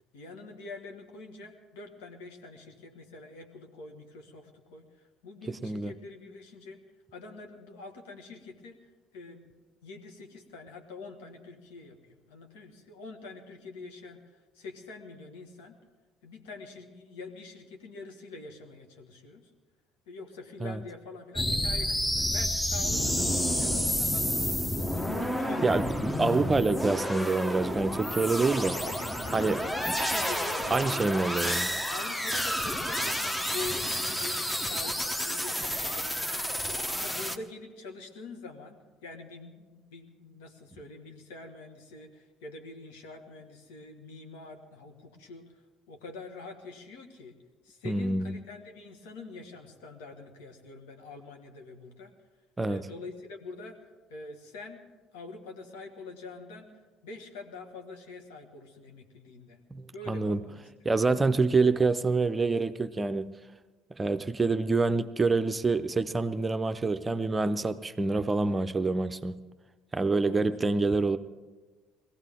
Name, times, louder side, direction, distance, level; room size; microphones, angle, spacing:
voice 1, 0.1-6.8 7.1-8.8 9.1-9.5 9.8-15.8 16.2-19.5 20.1-24.6 25.3-25.7 28.8-31.2 31.9-47.3 47.6-52.1 52.7-53.8 54.1-56.7 57.0-59.6 59.9-60.6 70.3-71.2, left 3 dB, 70° left, 1.8 m, -45 dB
voice 2, 5.5-5.9 20.6-20.8 25.6-28.8 29.3-29.6 30.7-31.7 47.8-48.3 52.6-52.8 59.7-60.4 60.8-63.3 64.0-69.4 69.9-71.2, right 3 dB, 20° right, 0.7 m, -27 dB
sound 1, 21.4-37.4, equal, 10° left, 1.0 m, -30 dB
21.5 x 16.5 x 3.8 m
hypercardioid pair, 60°, 0 cm